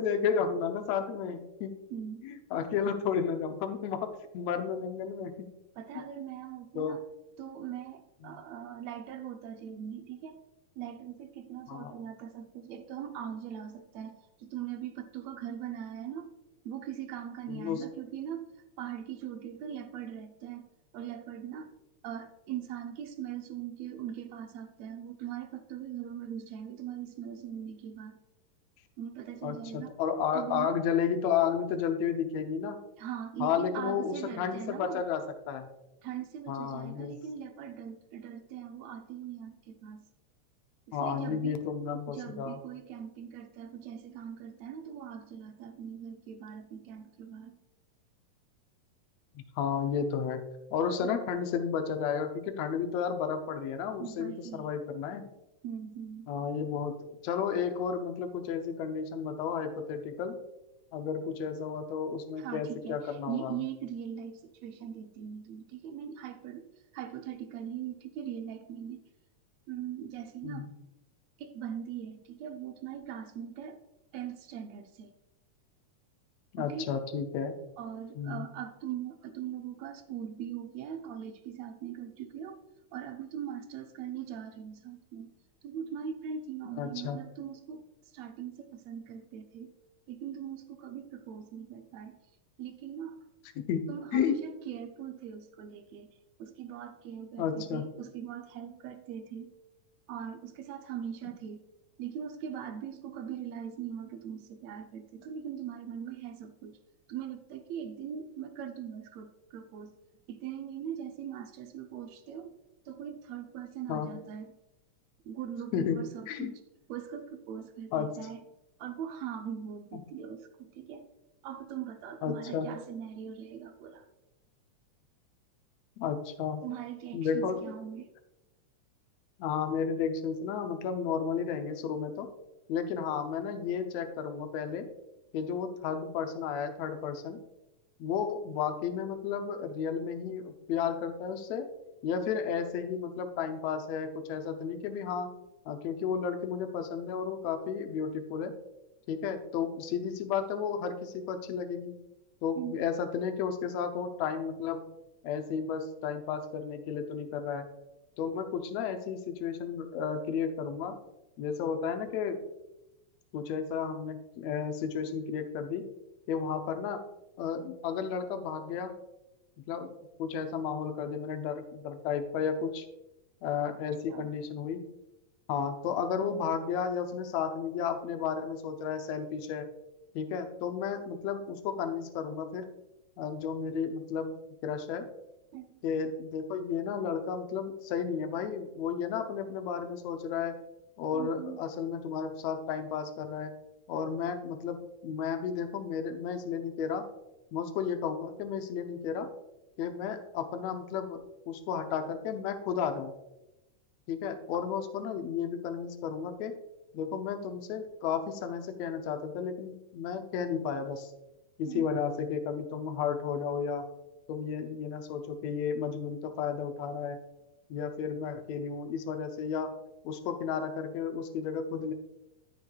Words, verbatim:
लेके जाऊंगा ना साथ में, अकेला थोड़ी ना जाऊंगा मरना जंगल में। पता है अगर मैं होती तो, तो मैं लाइटर होता चाहिए, ठीक है, लाइटर से कितना सॉर्ट हो जाता है सब कुछ। एक तो हम आग जला सकते हैं, जो तुमने अभी पत्तों का घर बनाया है ना, वो किसी काम का नहीं आएगा, क्योंकि ना पहाड़ की चोटी पर लेपर्ड रहते हैं, और लेपर्ड ना इंसान की स्मेल सूंघ के उनके पास आते हैं, वो तुम्हारे पत्तों के घरों में घुस जाएंगे तुम्हारी स्मेल सूंघने के बाद, उन्हें पता चल अच्छा जाएगा। और आ, तो आग जलेगी तो आग भी तो जलती हुई दिखेगी ना। हाँ हाँ लेकिन लेकिन वो आग से उस ठंड डरते हैं से ना बचा वो, जा सकता है। ठंड से बचा हाँ जाएगा, लेकिन ये लेपर्ड डर, डरते हैं, वो आते ही नहीं आग के पास। इसलिए हाँ ये जब भी ये तुमने जब भी कोई पहुंचा। कैंपिंग करता है, कुछ ऐसे काम करता है ना, तो वो आग जलाता है अपने घर के बाहर, अपने कैंप के बाहर। हाँ ये तो है। और उससे ना ठंड से भी बचा जाएगा, क्योंकि ठंड भी तो यार बर्फ पड़ रही है ना, उससे भी तो वही। सरवाइव करना है। हम्म हम्म। हाँ ये बहुत, चलो एक और मतलब कुछ ऐसी कंडीशन बताओ हाइपोथेटिकल, अगर कुछ ऐसा हुआ तो उसमें हाँ कैसे ठीक है, क्या करना ये होगा। ये एक रियल लाइफ सिचुएशन देती हूँ मैं तुम्हें, ठीक है, मैं हाइपर हाइपोथेटिकल ही, ठीक है, रियल लाइफ नहीं है। हम्म, जैसे ना हम्म, एक बंदी है, ठीक है, वो तुम्हारी क्लासमेट है टेंथ स्टैंडर्ड से, ओके। अच्छा ठीक है। और अ, हम्म, अब तुम तुम लोगों का स्कूल भी हो गया है, कॉलेज भी साथ में कर चुके हो, और अभी तुम मास्टर्स करने जा रहे हो साथ में, तो वो तुम्हारी फ्रेंड थी नॉर्मली, अच्छा मतलब तुम उसको स्टार्टिंग से पसंद करते थे, लेकिन तुम उसको कभी प्रपोज नहीं कर पाए। लेकिन ना तुम हमेशा केयरफुल थे उसको लेके, उसकी बहुत केयर करते अच्छा थे, उसकी बहुत हेल्प करते थे, और उसके साथ हमेशा थे। लेकिन उसके बाद भी उसको कभी रियलाइज नहीं हुआ कि तुम उससे प्यार करते थे, लेकिन तुम्हारे मन में है सब कुछ। तुम्हें लगता है कि एक दिन मैं कर दूंगा इसको प्रपोज, इतने में ना जैसे मास्टर्स में पहुंचते हो तो कोई थर्ड पर्सन आ हाँ जाता है, गुड लुकिंग और सब कुछ, वो इसको प्रपोज कर देता अच्छा है, और वो हाँ भी बोल देती है उसको, ठीक है। अब तुम बताओ तुम्हारा अच्छा क्या सिनेरियो रहेगा पूरा, अच्छा तुम्हारे देखो, रिएक्शंस क्या होंगे। हाँ मेरे रिएक्शंस ना मतलब नॉर्मली रहेंगे शुरू में तो, लेकिन हाँ मैं ना ये चेक करूंगा पहले कि जो वो थर्ड पर्सन आया है, थर्ड पर्सन वो वाकई में मतलब रियल में ही प्यार करता है उससे, या फिर ऐसे ही मतलब टाइम पास है, कुछ ऐसा तो नहीं कि भी हाँ हाँ, क्योंकि वो लड़की मुझे पसंद है और वो काफी ब्यूटीफुल है, ठीक है, तो सीधी सी बात है वो हर किसी को अच्छी लगेगी। तो हम्म ऐसा तो नहीं कि उसके साथ वो टाइम मतलब ऐसे ही बस टाइम पास करने के लिए तो नहीं कर रहा है। तो मैं कुछ ना ऐसी सिचुएशन क्रिएट करूंगा, जैसे होता है ना कि कुछ ऐसा हमने सिचुएशन क्रिएट कर दी कि वहां पर ना अ, अगर लड़का भाग गया, मतलब कुछ ऐसा माहौल कर दिया मैंने डर डर टाइप का या कुछ अ, ऐसी अच्छा कंडीशन हुई। हाँ तो अगर वो भाग गया या उसने साथ नहीं दिया, अपने बारे में सोच रहा है, सेल्फिश है, ठीक है, तो मैं मतलब उसको कन्विंस करूंगा फिर अ, जो मेरी मतलब क्रश है कि देखो ये ना लड़का मतलब सही नहीं है भाई, वो ये ना अपने अपने बारे में सोच रहा है और हम्म असल में तुम्हारे साथ टाइम पास कर रहा है। और मैं मतलब मैं भी देखो मेरे मैं इसलिए नहीं कह रहा, मैं उसको ये कहूंगा कि मैं इसलिए नहीं कह रहा कि मैं अपना मतलब उसको हटा करके मैं खुद आ जाऊँ, ठीक है। और मैं उसको ना ये भी कन्विंस करूंगा कि देखो मैं तुमसे काफी समय से कहना चाहता था लेकिन मैं कह नहीं पाया, बस इसी हम्म वजह से कि कभी तुम हर्ट हो जाओ या तुम ये ये ना सोचो कि ये मजबूरी का फायदा उठा रहा है, या फिर मैं अकेली हूँ इस वजह से, या उसको किनारा करके उसकी जगह खुद ले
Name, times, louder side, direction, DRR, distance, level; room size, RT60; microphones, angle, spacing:
voice 1, 0.0-1.8 2.2-5.5 6.8-7.0 8.2-8.4 11.7-11.9 17.5-17.8 29.4-32.8 33.4-35.7 36.5-37.2 40.9-42.6 49.4-55.2 56.3-60.4 60.9-63.6 70.4-70.7 76.5-77.6 78.2-78.5 86.8-87.2 93.6-94.4 97.4-97.8 113.9-114.1 115.7-116.5 117.9-118.1 119.9-120.0 122.2-122.7 126.0-126.6 127.1-127.6 129.4-132.3 132.7-134.9 135.3-137.4 138.0-141.7 142.0-145.3 145.7-148.5 149.1-151.9 152.4-154.8 155.2-157.7 158.2-161.0 161.4-162.4 163.3-165.9 166.3-167.0 167.4-168.9 169.7-169.9 170.2-172.9 173.4-174.8 175.5-179.7 180.2-182.7 183.2-184.3 184.6-185.0 185.8-190.6 191.0-193.5 193.9-197.1 197.5-199.3 199.8-203.1 204.1-206.5 206.9-211.1 211.6-213.9 214.3-217.2 217.7-219.7 220.0-221.9, left 7 dB, 70° left, 6 dB, 1.8 m, -33 dB
voice 2, 1.9-2.3 5.8-7.0 7.4-10.4 10.8-16.3 16.6-18.4 18.8-20.7 20.9-21.7 22.0-28.2 29.0-29.9 30.3-30.8 33.0-35.0 36.0-40.0 40.9-41.6 42.1-47.6 51.0-51.2 54.0-54.7 55.6-56.3 62.4-66.7 66.9-69.0 69.7-70.7 71.4-73.8 74.1-75.1 76.6-76.9 77.8-82.6 82.9-85.3 85.6-87.8 88.1-89.7 90.1-92.2 92.6-93.2 93.9-99.5 100.1-101.6 102.0-106.8 107.1-109.9 110.3-112.5 112.9-114.5 115.2-116.6 116.9-118.4 118.8-121.0 121.4-124.1 126.6-128.1 152.6-152.8 174.1-174.3 185.5-185.8 191.1-191.6 211.6-211.9, right 9 dB, 75° right, 7 dB, 1.6 m, -41 dB
13.0 x 6.5 x 2.3 m, 0.97 s
omnidirectional pair, 3.5 m